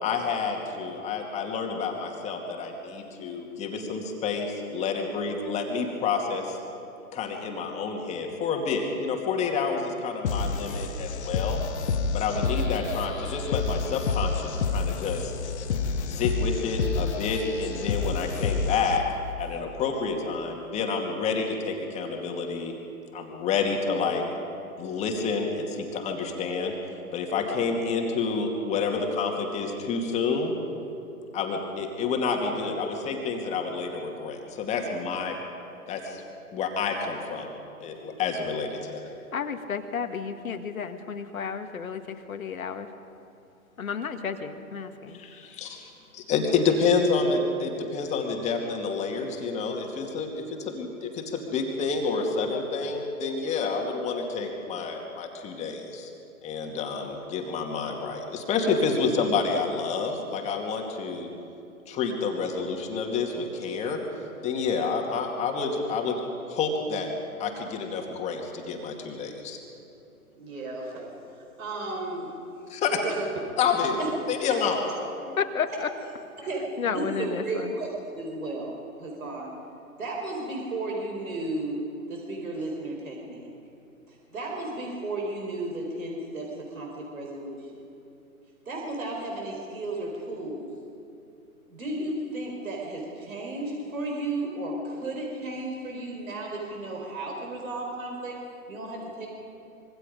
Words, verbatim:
I had to, I, I learned about myself that I need to give it some space, let it breathe, let me process kind of in my own head for a bit. You know, forty-eight hours is kind of my limit as well, but I would need that time to just let my subconscious kind of just sit with it a bit, and then when I came back at an appropriate time, then I'm ready to take accountability. I'm ready to like listen and seek to understand. But if I came into whatever the conflict is too soon, I would it, it would not be good. I would say things that I would later regret. So that's my that's where I come from as it related to that. I respect that, but you can't do that in twenty-four hours. It really takes forty-eight hours. I'm, I'm not judging. I'm asking. It, it depends on the it depends on the depth and the layers. You know, if it's a if it's a if it's a big thing or a sudden thing, then yeah, I would want to take my my two days and um, get my mind right. Especially if it's with somebody I love. Like I want to treat the resolution of this with care. Then yeah, I, I, I would I would hope that I could get enough grace to get my two days. Yeah. Um. Stop it. Leave me alone. Not within this one. As well, Hassan. That was before you knew the speaker-listener technique. That was before you knew the ten steps of conflict resolution. That's without having any skills or tools. Do you think that has changed for you, or could it change for you now that you know how to resolve conflict? You don't have to take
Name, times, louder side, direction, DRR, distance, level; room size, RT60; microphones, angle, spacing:
voice 1, 0.0-6.6 7.1-11.6 12.1-15.4 16.1-19.0 19.4-22.7 23.1-24.3 24.8-26.7 27.1-30.5 31.3-35.4 35.9-36.2 36.5-37.5 37.8-39.1 45.1-56.1 56.4-61.3 61.9-64.0 64.4-66.2 66.5-67.1 67.4-69.6 72.7-73.0 73.6-74.0 74.3-74.9, left 5 dB, 15° left, 2 dB, 2.2 m, -29 dB
sound 1, 10.2-19.2, left 4 dB, 50° left, 1.7 m, -29 dB
voice 2, 39.3-42.9 43.8-45.2 75.4-75.9 76.8-77.8, left 6 dB, 65° left, 7 dB, 1.8 m, -32 dB
voice 3, 70.3-71.1 71.6-72.3 72.7-73.3 74.0-74.1 74.5-74.6 76.4-79.5 80.0-81.8 82.1-83.5 84.1-87.7 88.6-90.7 91.7-98.4 98.7-99.3, right 2 dB, 65° right, 0 dB, 4.9 m, -34 dB
25.0 x 23.0 x 5.2 m, 2.7 s
figure-of-eight pair, 135°, 45 cm